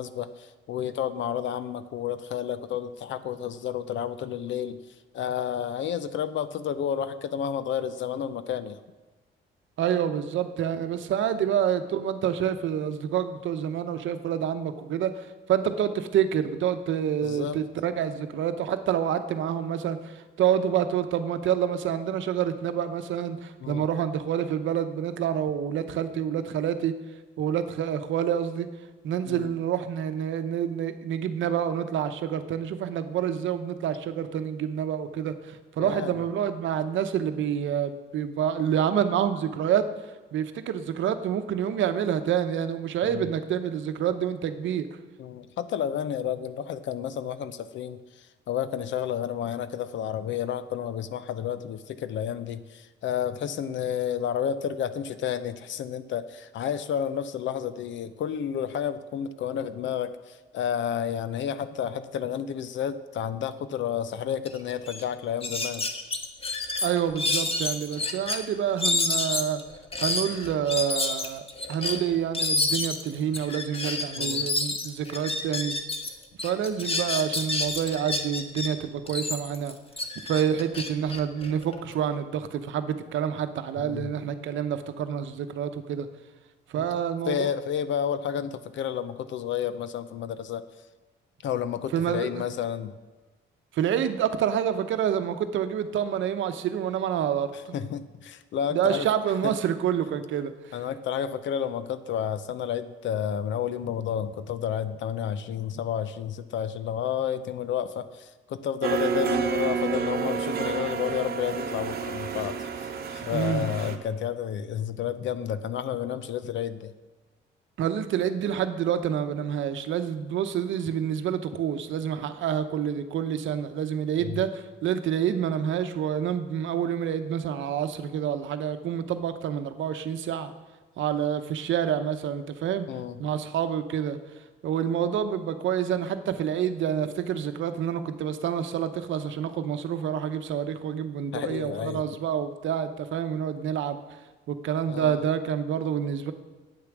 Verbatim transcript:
مناسبة، وتقعد مع ولاد عمك وولاد خالك وتقعدوا تضحكوا وتهزروا وتلعبوا طول الليل. آه هي ذكريات بقى بتفضل جوه الواحد كده مهما اتغير الزمان والمكان يعني. ايوه بالظبط يعني. بس عادي بقى، طول ما انت شايف اصدقائك بتوع زمان وشايف ولاد عمك وكده، فانت بتقعد تفتكر، بتقعد ت- ت- بالظبط. تراجع الذكريات. وحتى لو قعدت معاهم مثلا، تقعدوا بقى تقول طب ما يلا مثلا عندنا شجره نبق مثلا. لما مم. اروح عند اخوالي في البلد بنطلع انا وولاد خالتي وولاد خالاتي وولاد خ- اخوالي قصدي، ننزل مم. نروح ن- ن- ن- ن- نجيب نبق ونطلع على الشجر تاني. شوف احنا كبار ازاي وبنطلع على الشجر تاني نجيب نبق وكده. فالواحد لما يا بيقعد مع الناس اللي بي بيبقى اللي عمل معاهم ذكريات، بيفتكر الذكريات دي ممكن يوم يعملها تاني يعني. ومش عيب انك تعمل الذكريات دي وانت كبير. مم. حتى الأغاني يا راجل، الواحد كان مثلا واحنا مسافرين أوقات كان يشغل أغاني معينة كده في العربية، الواحد كل ما بيسمعها دلوقتي بيفتكر الأيام دي. أه تحس إن العربية بترجع تمشي تاني، تحس إن أنت عايش فعلا نفس اللحظة دي، كل حاجة بتكون متكونة في دماغك. أه يعني هي حتى حتة الأغاني دي بالذات عندها قدرة سحرية كده إن هي ترجعك لأيام زمان. ايوه بالظبط يعني. بس عادي بقى، هن هنقول هنقول ايه يعني؟ الدنيا بتلهينا ولازم نرجع مم. للذكريات تاني. فلازم بقى عشان الموضوع يعدي الدنيا تبقى كويسة معانا، في حتة إن احنا نفك شوية عن الضغط في حبة الكلام، حتى على الأقل إن احنا اتكلمنا افتكرنا الذكريات وكده. أنت في في فالموضوع إيه بقى أول حاجة أنت فاكرها لما كنت صغير مثلا في المدرسة، أو لما في كنت في العيد الم... مثلا؟ في العيد أكتر حاجة فاكرها لما كنت بجيب الطعم أنيمه على السرير وأنام أنا على الأرض. لا ده أكتر حاجة الشعب المصري كله كان كده. انا اكتر حاجه فاكرها لما كنت بستنى العيد آه، من اول يوم رمضان كنت افضل قاعد تمانية وعشرين سبعة وعشرين ستة وعشرين لغايه يوم الوقفه. كنت افضل ادعي دايما يوم الوقفه ده اللي هم بيشوفوا الهلال يقولوا يا رب العيد يطلع بكره من بعض. امم فكانت يعني ذكريات جامده، كان احنا ما بننامش ليله العيد دي. ليلة العيد دي لحد دلوقتي انا ما بنامهاش. لازم بص، دي بالنسبة لي طقوس لازم احققها كل دي كل سنة. لازم العيد ده، ليلة العيد ما انامهاش وانام من اول يوم العيد مثلا على العصر كده ولا حاجة، اكون مطبق اكتر من اربعة وعشرين ساعة على في الشارع مثلا، انت فاهم، مم. مع اصحابي وكده. والموضوع بيبقى كويس. انا حتى في العيد يعني افتكر ذكريات ان انا كنت بستنى الصلاة تخلص عشان اخد مصروفي، اروح اجيب صواريخ واجيب بندقية ايوه ايوه. وخلاص بقى وبتاع، انت فاهم، ونقعد نلعب والكلام ده. ده كان برضه بالنسبة لي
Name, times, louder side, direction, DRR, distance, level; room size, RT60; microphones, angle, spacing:
voice 1, 0.0-4.8 5.1-8.8 17.2-17.6 23.6-23.8 29.2-29.5 35.8-36.2 43.0-43.2 45.2-65.9 74.2-74.5 83.8-84.1 86.8-90.6 91.4-92.9 97.7-99.1 99.4-99.5 100.7-116.9 124.2-124.4 132.9-133.2 141.3-142.0 144.9-145.2, left 9 dB, 70° left, 13 dB, 0.7 m, -31 dB
voice 2, 9.8-26.9 27.4-28.7 29.0-39.8 40.3-44.9 66.8-69.6 70.0-75.8 76.4-79.8 80.3-86.1 86.7-87.5 91.9-92.3 93.7-97.8 98.7-100.5 113.3-113.7 117.8-130.5 131.0-132.9 133.2-134.2 134.6-144.0 144.5-146.3, right 9 dB, 75° right, 9 dB, 0.8 m, -28 dB
sound 1, 64.5-64.6 64.8-65.0 65.4-68.4 68.8-76.1 76.4-78.7 79.1-81.9, left 3 dB, 30° left, 1.2 m, -29 dB
sound 2, 108.8-114.0, right 6 dB, 50° right, 1.0 m, -30 dB
8.7 x 8.5 x 6.1 m, 1.2 s
cardioid pair, 90°, 20 cm